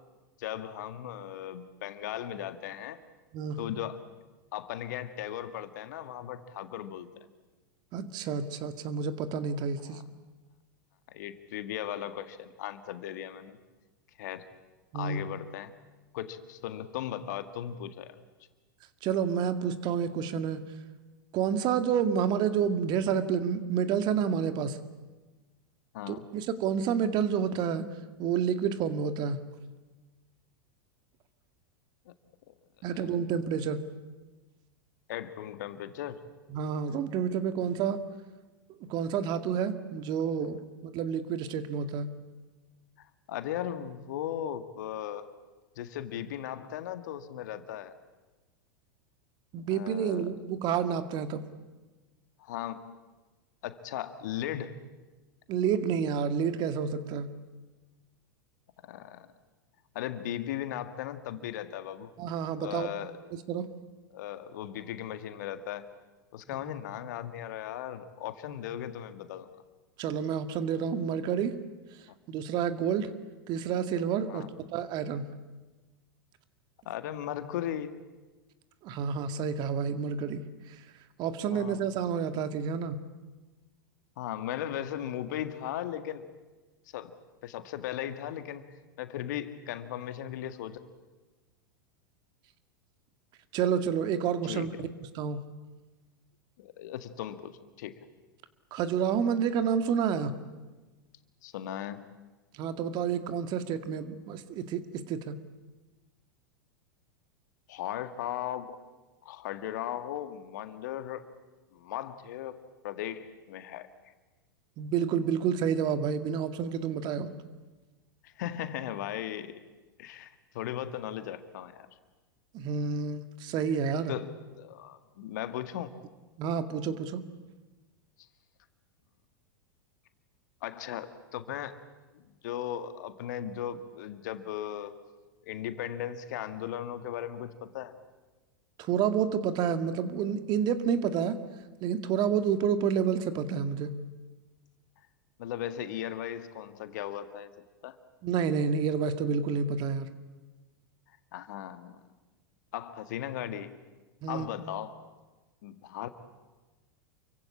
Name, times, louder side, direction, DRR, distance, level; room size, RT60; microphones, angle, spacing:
voice 1, 0.4-3.0 3.6-4.0 4.5-7.1 9.8-10.0 11.1-13.6 14.2-14.5 14.9-15.7 16.1-18.1 25.9-26.3 32.0-32.1 32.9-33.1 35.1-36.2 43.0-45.3 45.7-47.9 49.7-50.3 52.4-52.8 53.6-54.7 58.8-59.3 59.9-62.1 62.6-63.2 64.1-65.9 66.3-69.5 74.3-74.5 76.8-78.0 81.5-81.9 84.2-86.3 86.9-87.1 87.4-90.8 94.4-94.8 96.6-97.5 97.8-98.0 101.4-102.2 107.7-108.8 109.2-111.3 111.7-113.9 118.2-119.6 120.0-121.9 124.1-125.9 130.6-131.8 132.1-135.0 135.4-137.9 145.4-147.5 147.8-148.0 151.3-152.0 152.7-153.8 154.3-155.0 155.6-156.1, left 11 dB, 55° left, 10 dB, 1.9 m, -37 dB
voice 2, 7.9-10.0 14.9-15.2 19.0-20.6 21.3-24.8 26.1-27.9 28.2-29.4 32.8-33.8 36.5-38.0 38.9-42.1 49.5-51.4 55.5-57.3 62.2-62.9 63.5-63.7 70.0-71.5 72.3-73.1 73.5-74.5 74.7-75.3 78.8-80.5 81.2-83.0 93.5-94.7 95.2-95.4 98.7-100.3 102.6-105.4 114.8-117.3 122.5-124.1 126.4-127.2 138.8-141.4 141.8-144.0 148.2-150.1 154.2-154.5, right 7 dB, 40° right, 9 dB, 2.1 m, -29 dB
28.5 x 24.0 x 8.6 m, 1.2 s
figure-of-eight pair, 90°, 11 cm